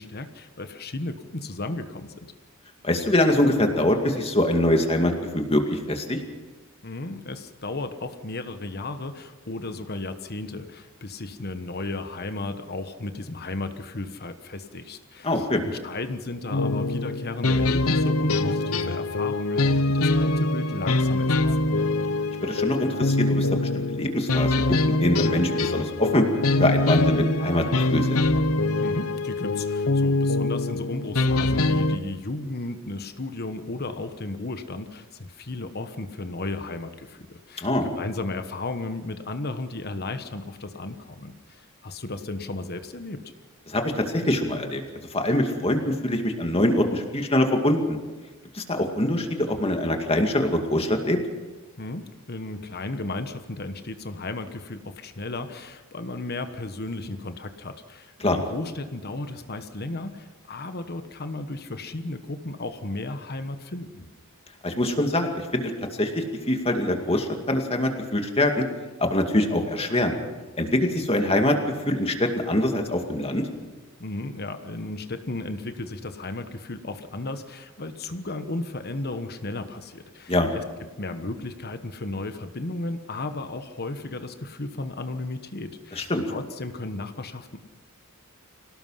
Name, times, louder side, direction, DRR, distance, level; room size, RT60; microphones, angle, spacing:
voice 1, 0.0-2.3 6.8-15.5 15.8-21.4 28.8-43.2 51.8-64.1 74.0-80.6 81.0-87.6, left 2 dB, 50° left, 9 dB, 1.2 m, -34 dB
voice 2, 2.8-6.2 15.2-15.6 22.4-23.5 23.7-26.2 26.6-28.2 37.6-37.9 43.7-44.8 45.1-48.0 48.5-51.2 58.2-58.4 64.6-65.7 66.0-68.6 69.0-70.2 70.6-71.6 71.9-73.5 80.3-80.5 85.9-86.2, left 1 dB, 25° left, 4 dB, 2.3 m, -24 dB
sound 1, 16.5-32.0, left 2 dB, 80° left, 1.0 m, -24 dB
25.5 x 17.5 x 5.8 m, 1.3 s
head